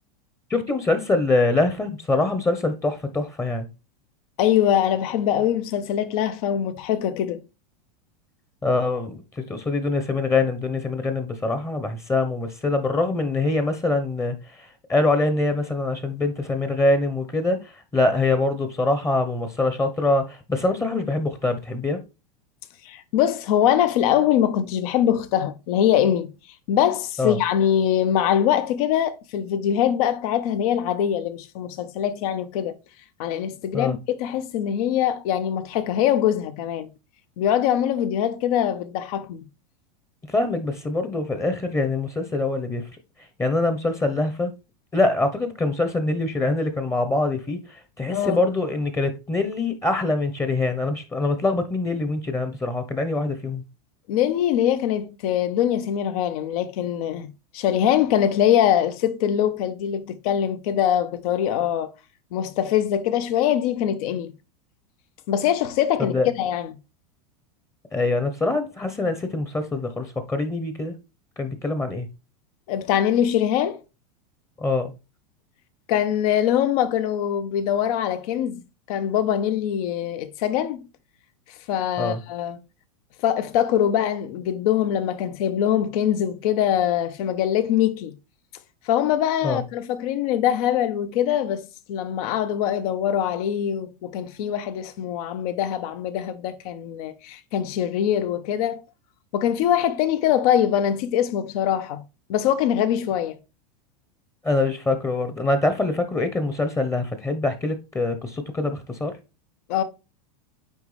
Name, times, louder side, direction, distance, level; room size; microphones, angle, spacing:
voice 1, 0.5-3.7 8.6-22.0 27.2-27.4 33.7-34.0 40.3-42.9 43.4-44.5 44.9-53.6 66.0-66.3 67.9-70.9 71.4-72.1 74.6-74.9 82.0-82.2 89.4-89.6 104.4-109.1, left 2 dB, 15° left, 0.9 m, -24 dB
voice 2, 4.4-7.4 22.8-26.3 26.7-32.7 33.2-36.9 37.4-39.5 48.1-48.4 54.1-61.9 62.3-64.3 65.3-66.7 72.7-73.8 75.9-78.6 78.9-80.8 81.7-82.6 83.2-88.1 88.9-98.8 99.3-102.0 102.3-103.4 109.7-109.8, left 10 dB, 60° left, 0.9 m, -23 dB
9.2 x 3.2 x 3.3 m
hypercardioid pair, 120°, 21 cm